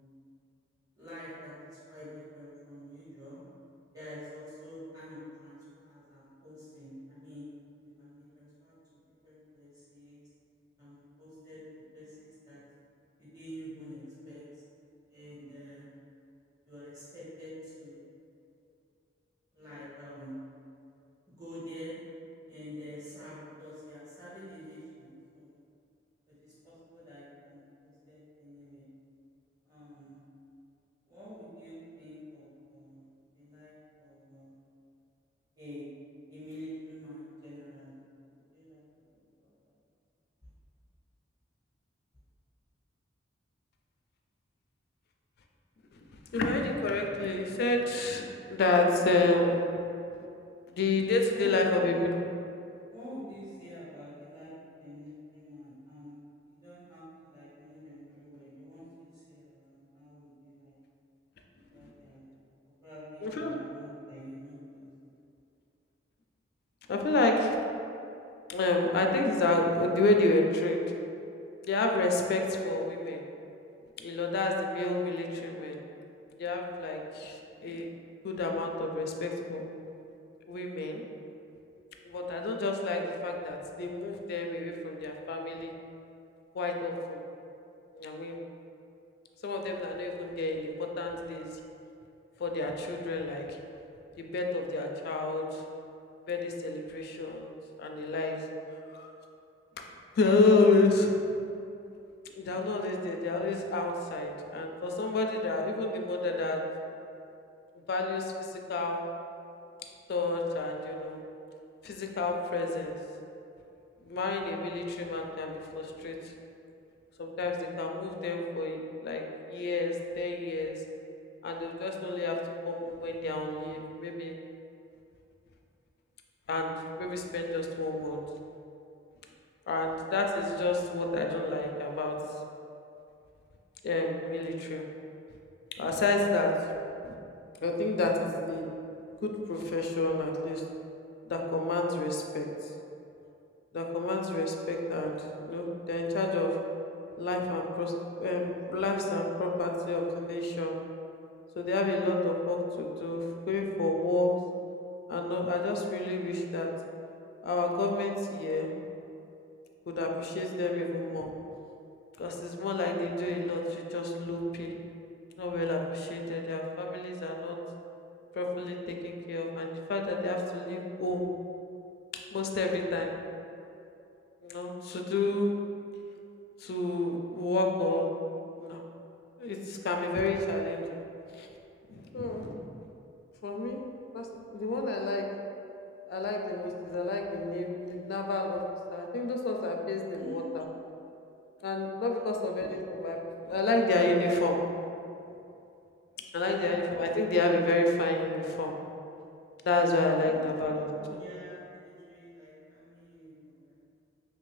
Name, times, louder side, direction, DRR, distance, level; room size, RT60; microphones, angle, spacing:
voice 1, 0.9-3.4 3.9-7.5 8.0-8.7 9.2-10.2 10.8-11.6 11.9-12.6 13.2-14.6 15.1-15.9 16.6-18.0 19.5-20.4 21.3-21.9 22.5-25.6 26.4-28.8 29.6-30.2 31.1-33.0 33.3-34.6 35.6-35.9 36.3-38.0 38.3-38.8 39.4-39.5 51.3-51.6 52.9-54.5 54.8-60.7 61.7-62.4 62.8-64.9 190.1-190.5 192.1-192.5 196.1-196.7 200.1-200.4 200.9-203.8, equal, 20° right, -11 dB, 1.4 m, -48 dB
voice 2, 46.3-49.7 50.7-52.2 63.2-63.5 66.9-67.6 68.5-70.9 71.6-73.2 74.0-75.8 76.4-77.9 78.2-79.6 80.5-81.0 82.0-85.7 86.5-87.2 87.9-88.4 89.4-91.5 92.4-93.6 94.2-95.6 96.3-98.4 98.9-99.1 100.2-101.1 102.3-106.6 107.9-109.0 110.1-111.2 111.8-112.9 114.0-116.2 117.2-120.8 121.4-122.4 122.6-124.3 126.5-126.7 127.0-128.2 129.7-132.2 133.8-134.8 135.8-136.5 137.0-137.1 137.6-138.7 139.2-140.6 141.3-142.7 143.7-145.2 145.5-146.6 147.2-150.8 151.6-154.4 155.1-156.7 157.4-158.7 159.9-161.3 162.2-164.7 165.4-167.6 168.3-171.3 172.3-173.1 174.4-175.5 176.6-178.1 178.6-178.8 179.4-181.0 181.3-181.5 181.9-182.5 183.4-183.8 184.1-184.3 184.5-185.2 186.1-188.6 188.9-190.6 191.6-193.2 193.4-194.6 196.3-198.7 199.6-200.9, left 2 dB, 55° left, 3 dB, 0.3 m, -30 dB
3.2 x 2.6 x 3.2 m, 2.6 s
head